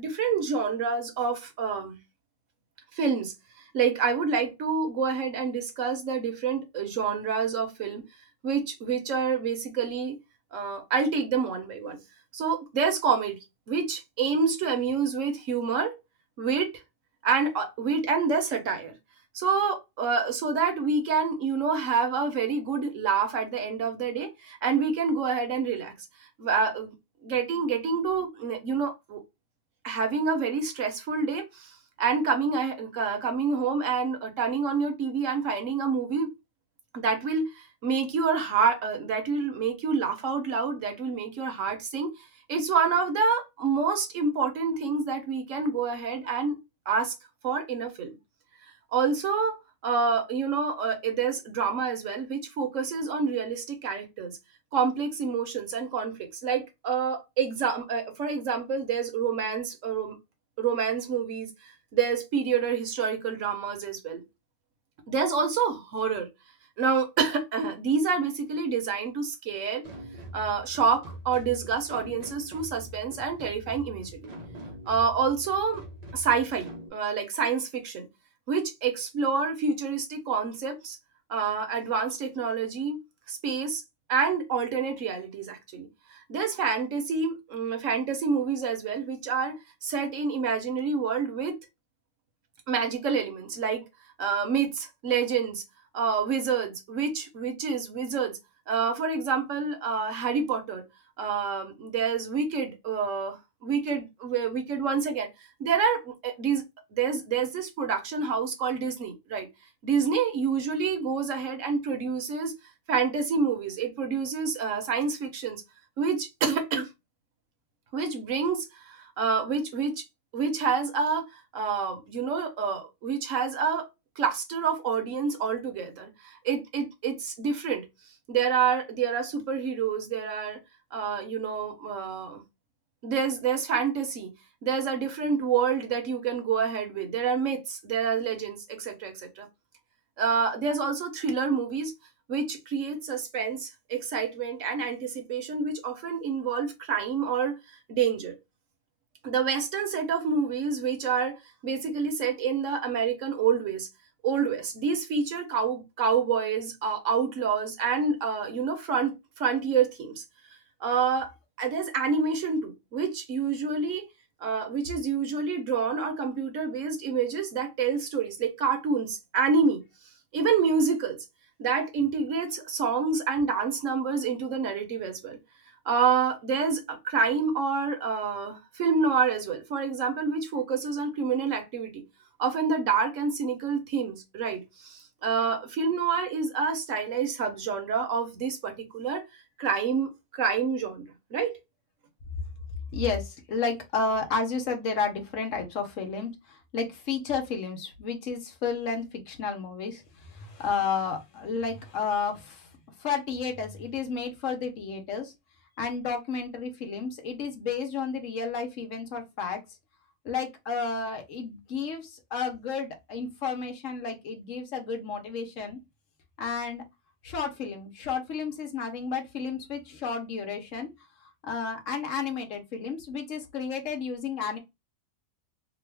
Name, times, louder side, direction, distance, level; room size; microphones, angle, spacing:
voice 1, 0.0-2.0 2.9-3.3 3.7-8.0 8.4-10.2 10.5-12.0 12.3-13.4 13.7-15.9 16.4-16.7 17.2-18.9 19.3-25.9 26.4-26.9 27.2-29.2 29.8-31.7 32.0-36.3 36.9-42.1 42.5-46.5 46.9-47.1 47.4-48.2 48.9-49.6 49.8-54.3 54.7-60.2 60.6-61.5 61.9-64.2 65.1-66.3 66.8-69.8 70.3-74.1 74.9-75.8 76.1-78.1 78.5-81.0 81.3-83.0 83.3-83.8 84.1-91.6 92.7-93.8 94.2-95.6 95.9-98.4 98.7-100.8 101.2-103.4 103.6-105.3 105.6-106.6 106.9-109.5 109.8-112.5 112.9-115.6 116.0-116.9 117.9-120.0 120.3-121.3 121.5-123.9 124.2-127.8 128.3-130.6 130.9-132.4 133.0-134.3 134.6-139.5 140.2-141.9 142.3-147.6 147.9-148.3 149.2-153.9 154.2-160.2 160.8-161.3 161.6-164.1 164.4-169.8 170.3-171.2 171.6-175.4 175.9-182.0 182.4-189.2 189.6-191.5, right 5 dB, 65° right, 1.1 m, -27 dB
sound 1, 69.8-76.9, equal, 45° right, 0.6 m, -43 dB
voice 2, 192.9-202.7 203.0-205.3 205.8-209.6 210.2-215.8 216.4-216.8 217.2-220.9 221.2-224.6, left 5 dB, 65° left, 1.1 m, -32 dB
3.0 x 2.2 x 3.2 m
omnidirectional pair, 1.4 m